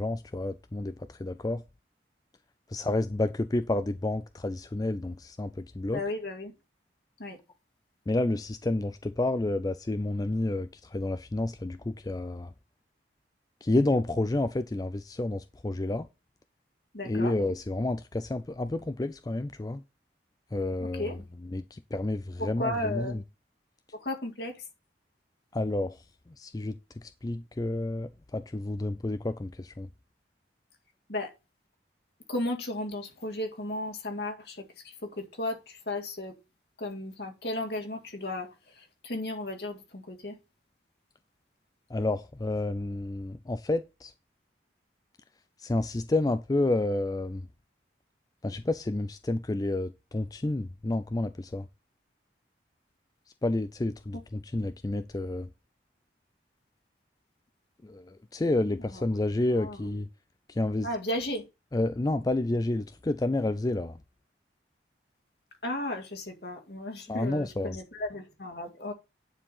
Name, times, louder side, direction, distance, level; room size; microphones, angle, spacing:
voice 1, 0.0-1.6 2.7-6.0 8.1-12.5 13.6-16.1 17.0-19.8 20.5-21.2 21.5-23.2 25.5-26.0 26.4-29.9 41.9-44.1 45.6-47.4 48.4-51.7 53.4-55.5 57.8-60.1 60.5-60.9 61.7-64.0 67.0-67.7, left 2 dB, 20° left, 0.4 m, -30 dB
voice 2, 5.9-6.5 7.2-7.4 16.9-17.3 20.8-21.2 22.4-23.2 23.9-24.7 31.1-31.3 32.3-36.4 36.8-40.4 58.8-59.1 59.5-59.9 60.8-61.5 65.6-68.9, left 1 dB, 65° left, 2.1 m, -35 dB
10.0 x 4.6 x 5.5 m
head